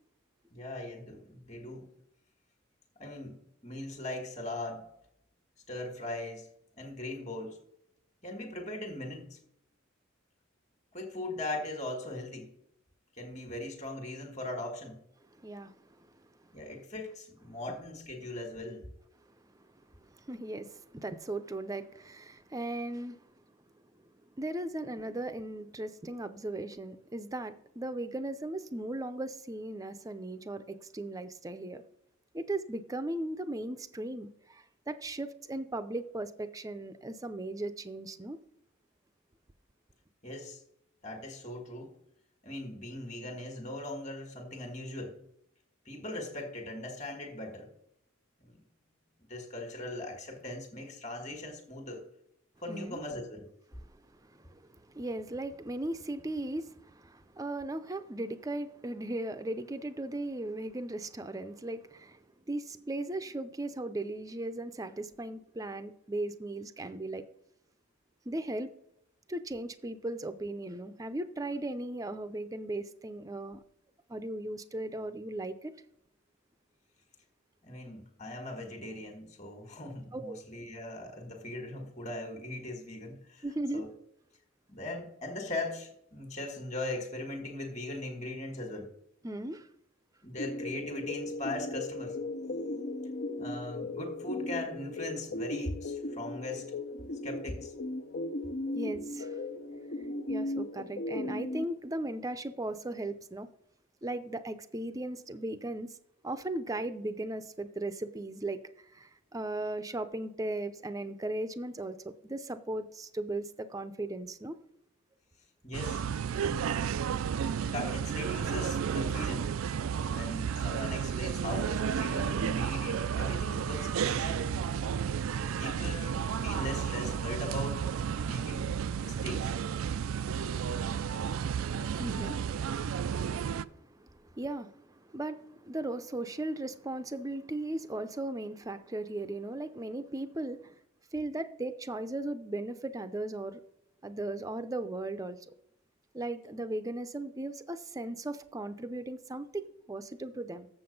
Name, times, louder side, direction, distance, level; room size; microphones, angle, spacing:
voice 1, 0.5-1.9 3.0-4.9 5.7-6.5 6.8-7.6 8.2-9.4 10.9-12.5 13.2-15.0 16.5-18.9 40.2-40.6 41.0-41.9 42.4-45.2 45.8-47.7 48.4-48.6 49.3-52.1 52.6-53.5 77.6-83.4 83.7-83.9 84.7-88.9 90.2-92.2 93.4-96.8 97.2-97.7 115.6-116.0 116.3-116.7 117.7-119.6 120.0-124.4 125.6-127.9 128.2-129.5, left 1 dB, 35° left, 1.6 m, -39 dB
voice 2, 15.4-16.1 20.1-23.2 24.4-31.8 32.3-38.4 52.7-53.0 53.8-53.9 54.2-62.2 62.5-67.2 68.3-68.7 69.3-73.6 74.1-75.7 80.1-80.4 83.4-83.8 89.2-89.7 98.7-99.4 100.3-103.5 104.0-106.0 106.2-108.6 108.9-114.6 129.8-140.7 141.1-143.6 144.0-145.4 146.1-150.7, right 2 dB, 15° right, 0.5 m, -37 dB
sound 1, 90.4-101.6, left 2 dB, 50° left, 0.6 m, -37 dB
sound 2, 115.7-133.6, right 7 dB, 75° right, 0.4 m, -32 dB
7.8 x 7.4 x 5.3 m
head